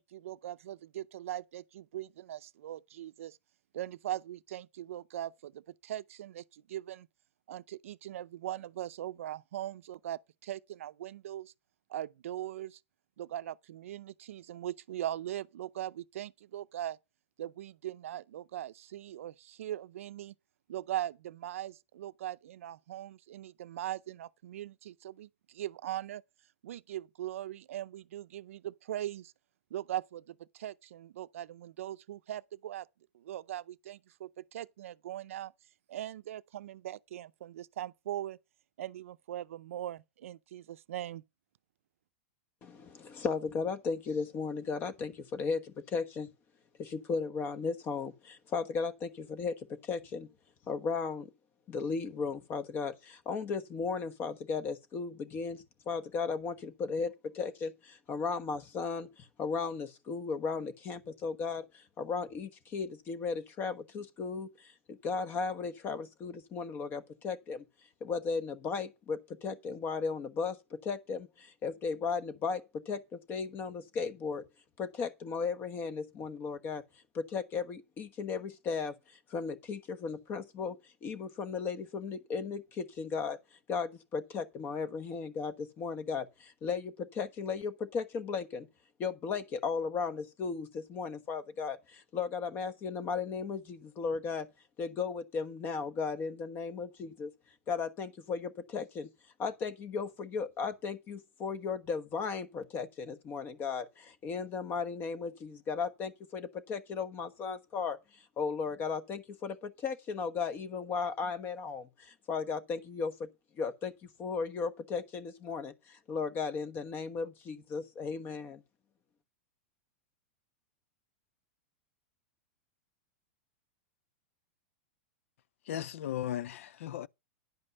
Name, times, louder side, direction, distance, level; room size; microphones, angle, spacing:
voice 1, 0.0-3.4 3.7-7.1 7.5-11.5 11.9-12.8 13.2-17.0 17.4-20.3 20.7-26.2 26.6-29.3 29.7-32.9 33.1-35.5 35.9-38.4 38.8-41.2, right 12 dB, 80° right, 0.5 m, -40 dB
voice 2, 42.6-46.3 46.8-50.3 50.7-51.3 51.7-67.6 68.0-74.4 74.8-76.8 77.1-78.9 79.3-83.4 83.7-88.7 89.0-94.5 94.8-97.3 97.7-99.1 99.4-108.0 108.4-113.3 113.6-118.6, left 5 dB, 30° left, 1.2 m, -36 dB
voice 3, 125.7-127.1, left 11 dB, 75° left, 0.5 m, -36 dB
10.5 x 5.3 x 6.6 m
hypercardioid pair, 140°, 7 cm